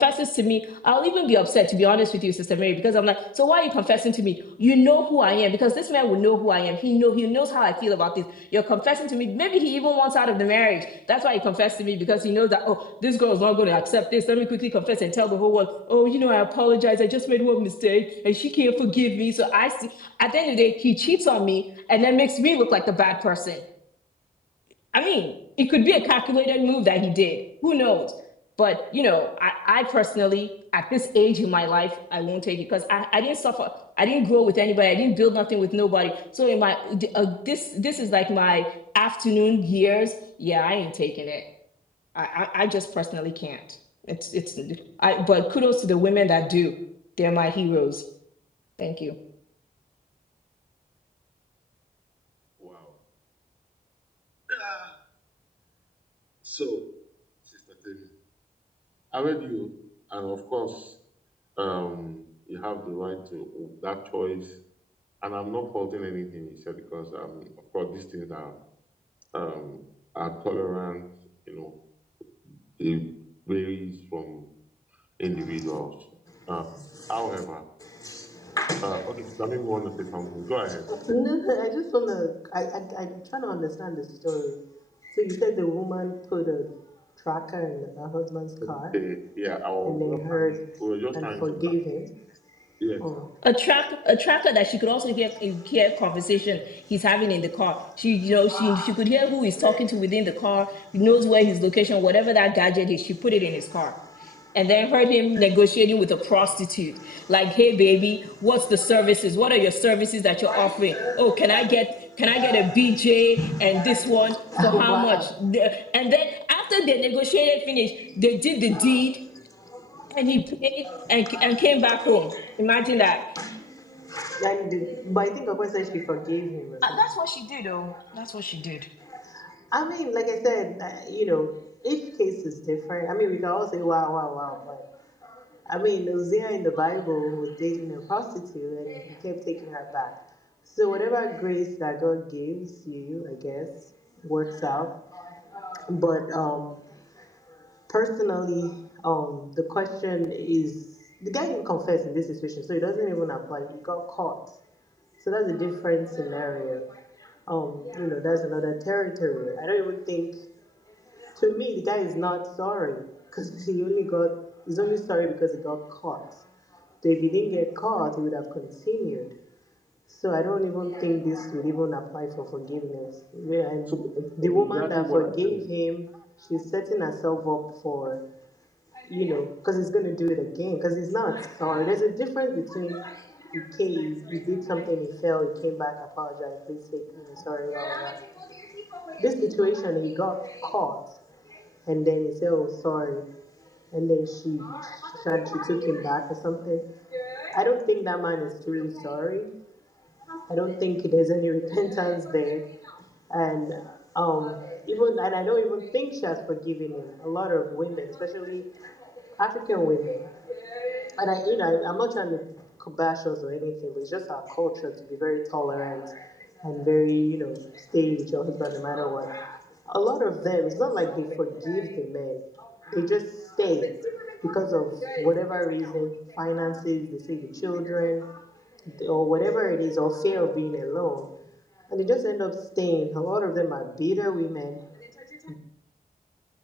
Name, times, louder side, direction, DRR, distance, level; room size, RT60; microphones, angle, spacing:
voice 1, 0.0-21.6 21.9-23.6 24.9-28.1 28.6-33.7 34.0-38.7 38.9-40.1 40.4-41.4 42.1-43.6 44.1-46.7 47.2-48.0 48.8-49.2 93.4-103.9 104.5-111.9 112.2-114.3 114.6-119.2 120.1-122.3 122.6-123.2 126.8-128.9, left 4 dB, 65° left, 9 dB, 0.7 m, -21 dB
voice 2, 52.6-52.9 54.5-55.0 56.4-56.8 57.5-58.0 59.1-59.7 60.1-60.9 61.6-64.6 65.2-67.5 67.7-68.5 69.3-69.8 70.1-71.1 71.5-71.7 72.4-73.1 73.5-74.4 75.2-75.9 76.5-77.6 78.8-80.8 88.9-90.5 90.8-91.7 92.8-93.0 174.1-175.6, right 1 dB, 10° right, 5 dB, 3.0 m, -32 dB
voice 3, 77.8-79.0 80.2-80.5 80.9-84.6 85.0-86.7 87.3-88.9 89.8-90.6 91.1-92.0 93.0-93.3 94.1-94.2 96.9-97.1 98.2-99.1 99.6-99.9 103.7-104.6 105.4-105.5 106.9-107.4 108.8-109.1 110.5-111.7 112.3-113.0 113.4-115.3 118.0-118.2 118.7-119.1 119.5-120.3 120.8-121.6 121.9-122.5 122.8-123.0 123.3-127.0 127.8-128.6 129.0-131.5 131.8-134.8 135.2-140.1 140.8-143.7 144.2-150.7 151.2-154.4 155.3-160.5 161.1-163.0 163.3-164.3 164.7-166.4 166.7-169.3 170.1-173.9 174.4-176.0 176.4-178.2 178.9-191.0 191.3-193.2 193.7-196.8 197.1-199.5 200.3-228.4 228.8-231.5 231.9-235.6, left 1 dB, 25° left, 6 dB, 2.9 m, -28 dB
26.0 x 14.0 x 3.2 m, 0.67 s
wide cardioid pair, 50°, 16 cm